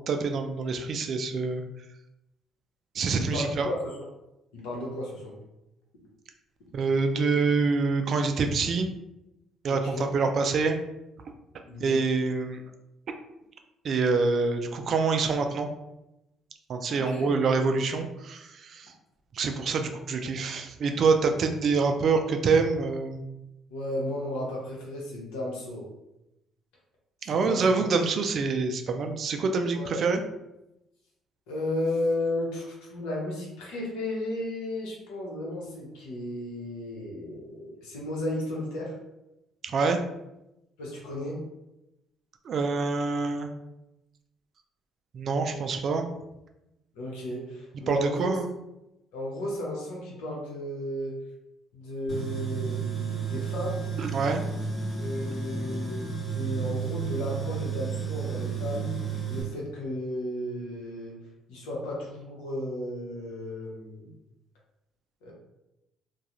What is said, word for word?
taper dans, dans l'esprit, c'est ce... c'est cette musique-là. Il parle de quoi ce son? euh, De quand ils étaient petits, ils racontent un peu leur passé et et euh, du coup comment ils sont maintenant. Enfin, tu sais, en gros leur évolution. C'est pour ça du coup que je kiffe. Et toi, t'as peut-être des rappeurs que t'aimes euh... Ouais, moi mon rappeur préféré c'est Damso. Ah ouais, j'avoue que Damso c'est c'est pas mal. C'est quoi ta musique Ouais. préférée? Euh, pff, la musique préférée, je pense vraiment c'est qui c'est Mosaïque Solitaire. Ouais. Je sais pas si tu connais. Euh... Non, je pense pas. Ok. Il Bah, parle de en gros, c'est- quoi? en gros, c'est un son qui parle de, de des femmes, Ouais. de, de en gros de l'approche de Damso envers les femmes, le fait que il soit pas toujours euh,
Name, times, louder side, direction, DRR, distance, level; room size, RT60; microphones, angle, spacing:
voice 1, 0.1-1.6 2.9-3.7 6.7-8.9 9.6-10.8 11.8-12.6 13.1-13.2 13.8-15.7 16.7-18.9 19.3-23.2 27.3-30.2 39.6-40.0 42.5-43.5 45.1-46.1 47.9-48.5 54.0-54.4, right 4 dB, 60° right, 5 dB, 0.3 m, -26 dB
voice 2, 3.2-3.9 4.5-5.3 9.7-10.1 11.6-12.0 16.9-17.3 23.7-25.8 27.2-27.7 29.7-30.0 31.5-38.9 40.8-41.4 46.9-48.3 49.1-51.2 51.7-53.8 55.0-58.9 59.3-61.2 61.5-64.1 65.2-65.3, left 1 dB, 85° left, -3 dB, 0.8 m, -34 dB
Tools, 52.1-59.4, right 6 dB, 40° left, 1.0 m, -32 dB
2.4 x 2.2 x 2.9 m, 0.91 s
supercardioid pair, 60°, 0 cm